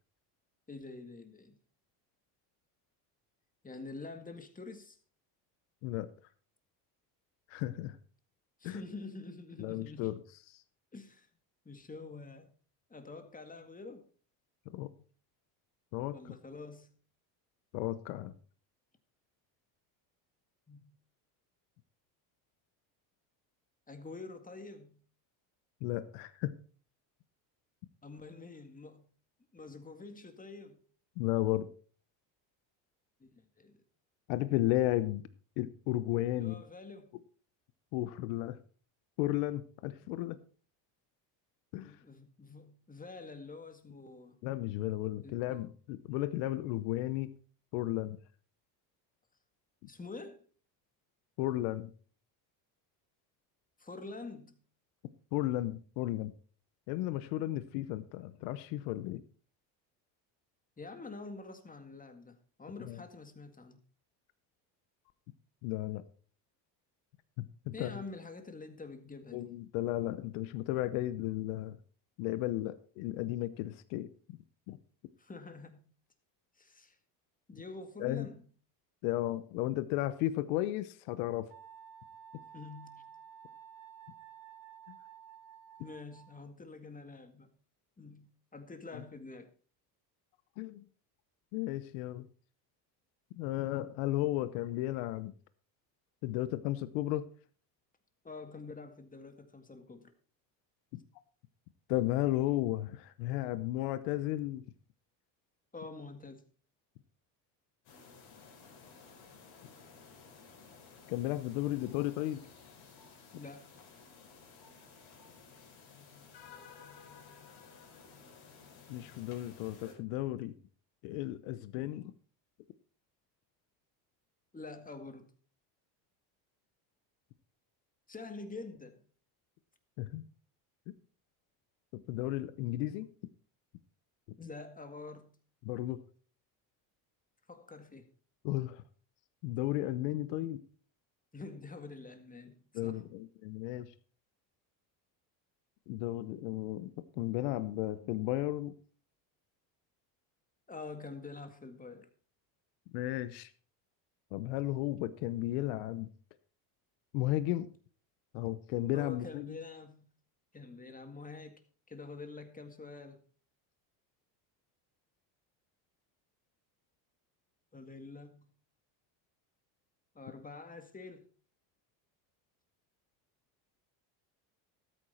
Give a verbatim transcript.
ايه ده ايه ده ايه ده إيه ده؟ يعني اللاعب ده مش توريس؟ لا. لا مش تورس. مش هو يعني. اتوقع لاعب غيره. ولا توقع. خلاص. توقع. اجويرو طيب. لا. امال مين م- مازوكوفيتش طيب. لا برضه. إيه ده إيه ده؟ عارف اللاعب الأورجواني. جواو فاليو. فورلان. فورلان، عارف فورلان. ف- ف- فالا اللي هو اسمه. لا مش فانا، بقول لك اللاعب بقول لك اللاعب الأورجواني فورلان. اسمه ايه؟ فورلان. فورلاند. فورلان فورلان. يا ابني مشهور ان في فيفا، انت ما بتلعبش فيفا ولا ايه؟ يا عم انا اول مره اسمع عن اللاعب ده، عمري في حياتي ما سمعت عنه. لا لا. ايه انت يا عم الحاجات اللي انت بتجيبها دي؟ انت لا لا انت مش متابع جيد للعيبه القديمه الكلاسيكيه. دييغو فورلان. فاهم؟ اه لو انت بتلعب فيفا كويس هتعرفه. ماشي، هحط لك انا لاعب بقى. حطيت لاعب في دماغي. ماشي يلا. آه، هل هو كان بيلعب في الدوريات الخمسة الكبرى؟ اه كان بيلعب في الدوريات الخمسة الكبرى. طب هل هو لاعب معتزل؟ اه معتزل. كان بيلعب في الدوري الإيطالي طيب؟ لا. مش في الدوري الإيطالي، طب في الدوري الأسباني؟ لا برضه. سهل جدا. طب في الدوري الإنجليزي؟ لا برضه. برضه. فكر فيه. دوري ألماني طيب؟ الدوري الألماني دوري صح. ألماني ماشي. دوري آه، كان بيلعب في البايرن. اه كان بيلعب في البايرن. ماشي. طب هل هو كان بيلعب مهاجم؟ أو كان بيلعب هو كان مهاجم؟ بيلعب كان بيلعب مهاجم. كده فاضل لك كام سؤال؟ فاضل لك أربع أسئلة.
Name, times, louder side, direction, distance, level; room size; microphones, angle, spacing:
voice 1, 0.7-1.6 3.6-5.0 8.6-10.1 10.9-11.3 11.7-12.5 12.9-14.1 16.1-16.9 20.7-20.9 23.9-25.0 28.0-29.1 29.5-30.8 33.2-33.8 36.4-37.1 41.8-44.4 45.2-45.7 49.9-50.4 53.8-54.6 60.8-63.8 67.7-69.5 75.2-75.8 76.6-77.0 77.5-78.4 82.5-83.1 85.8-87.6 88.0-89.5 98.2-100.1 105.7-106.4 113.3-113.8 124.5-125.3 128.1-129.0 134.4-135.3 137.5-138.1 141.3-143.0 150.7-152.1 158.9-160.1 160.5-161.6 161.9-163.2 167.7-168.4 170.2-171.3, left 3 dB, 15° left, 2.0 m, -47 dB
voice 2, 7.5-8.0 8.6-8.8 9.6-10.2 10.5-10.6 14.7-14.9 15.9-16.4 17.7-18.3 25.8-26.5 31.2-31.7 34.3-35.3 35.6-36.6 37.9-38.6 39.2-40.4 41.7-42.0 44.4-47.3 47.7-48.2 51.4-51.9 55.3-56.3 56.9-59.2 62.8-63.0 65.6-66.0 67.4-67.9 69.3-71.8 72.2-74.1 74.7-74.8 78.0-78.3 79.0-81.5 88.9-89.0 90.6-90.9 91.5-92.3 93.4-95.3 96.2-97.3 100.9-101.0 101.9-104.6 111.1-112.4 118.9-120.5 121.0-122.1 130.0-130.2 131.9-133.1 135.6-136.0 138.4-138.8 139.4-140.6 142.7-143.9 145.9-148.7 152.9-153.5 154.3-156.1 157.1-157.7 158.3-159.5, left 15 dB, 85° left, 0.8 m, -34 dB
Wind instrument woodwind instrument, 81.5-86.5, right 8 dB, 60° right, 2.1 m, -53 dB
sound 1, 107.8-119.9, left 5 dB, 65° left, 4.9 m, -55 dB
13.0 x 9.0 x 4.3 m
supercardioid pair, 95°, 47 cm